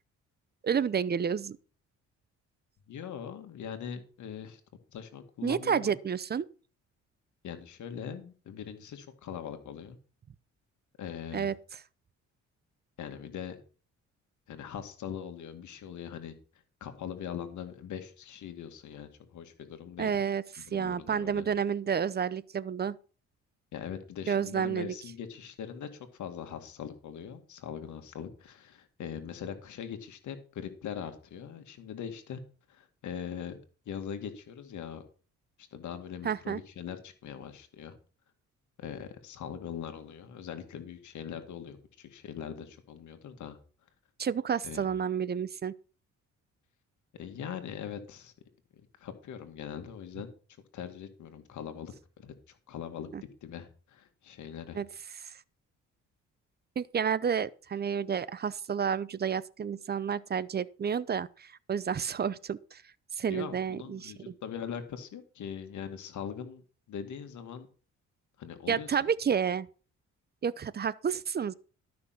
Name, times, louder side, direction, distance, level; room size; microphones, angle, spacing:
voice 1, 0.6-1.6 5.4-6.5 11.3-11.5 20.0-23.0 24.3-24.9 36.2-36.6 44.2-45.7 53.1-53.2 54.7-54.9 55.2-55.3 56.8-62.8 63.2-64.3 68.7-69.7 70.4-71.5, right 7 dB, 35° right, 0.7 m, -30 dB
voice 2, 2.9-4.6 4.9-5.9 7.4-10.0 11.0-11.5 13.0-13.6 14.5-16.3 16.8-20.1 20.6-21.4 23.7-32.4 32.7-33.6 33.9-35.0 35.6-37.9 38.8-43.6 44.6-44.9 47.1-48.3 49.0-50.3 50.7-54.8 63.3-66.6 66.9-67.7 68.4-69.0, left 8 dB, 75° left, 2.1 m, -41 dB
12.5 x 6.1 x 5.9 m
cardioid pair, 90°, 30 cm